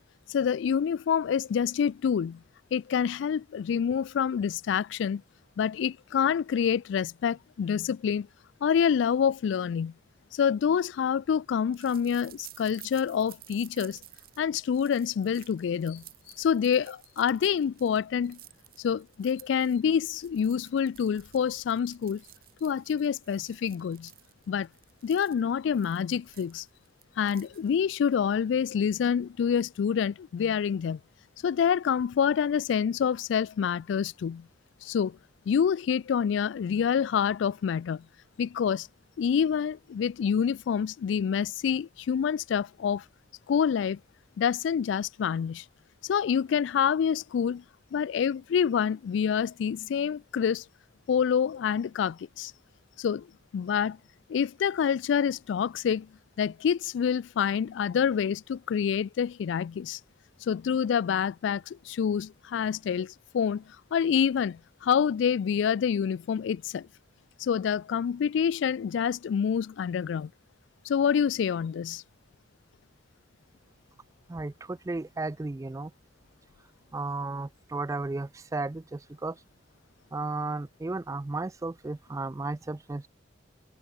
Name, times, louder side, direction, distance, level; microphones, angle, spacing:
voice 1, 0.3-2.4 2.7-5.2 5.6-8.3 8.6-9.9 10.3-14.0 14.4-16.0 16.4-18.4 18.8-22.2 22.6-24.1 24.5-24.7 25.0-26.6 27.2-31.0 31.4-34.5 34.8-35.2 35.5-38.0 38.4-38.9 39.2-43.0 43.5-44.0 44.4-45.6 46.0-47.6 47.9-50.6 51.1-52.5 53.0-53.3 53.5-54.0 54.3-56.1 56.4-60.0 60.4-63.6 63.9-66.9 67.4-70.3 70.8-72.0, left 7 dB, 75° left, 0.3 m, -27 dB
sound 1, 10.5-28.0, right 14 dB, 50° right, 5.5 m, -54 dB
voice 2, 74.3-75.9 76.9-79.4 80.1-83.1, right 3 dB, 15° right, 0.3 m, -34 dB
head